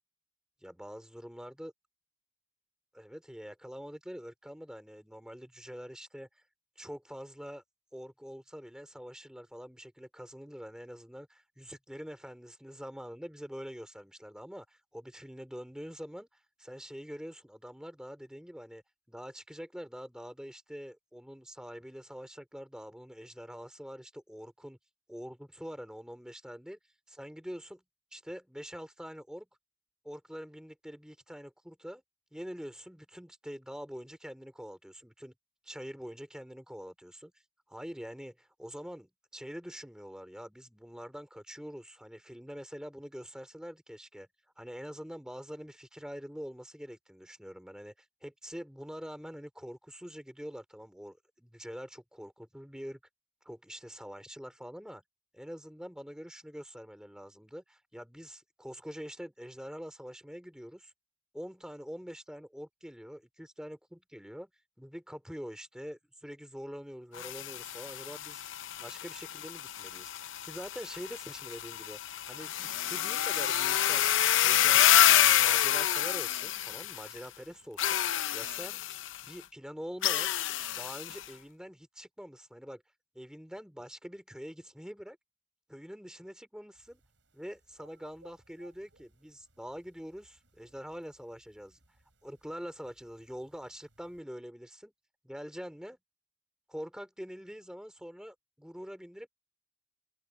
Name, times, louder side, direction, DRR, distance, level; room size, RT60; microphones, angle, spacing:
voice 1, 0.6-1.7 2.9-6.3 6.8-7.6 7.9-18.8 19.1-24.8 25.1-26.8 27.1-27.8 28.1-29.5 30.0-32.0 32.3-35.3 35.6-37.3 37.7-44.3 44.6-53.0 53.4-55.0 55.3-60.9 61.3-64.5 64.8-72.0 72.2-72.5 72.9-74.1 74.4-78.0 78.3-78.8 79.2-80.3 80.7-82.8 83.1-85.2 85.7-87.0 87.3-91.8 92.2-94.9 95.2-96.0 96.7-99.3, equal, 5° right, 2.8 m, -45 dB
sound 1, 67.1-77.2 77.8-79.2 80.0-81.2, left 11 dB, 80° left, 0.6 m, -28 dB
sound 2, 86.7-94.2, right 2 dB, 70° right, 6.7 m, -66 dB
open air
head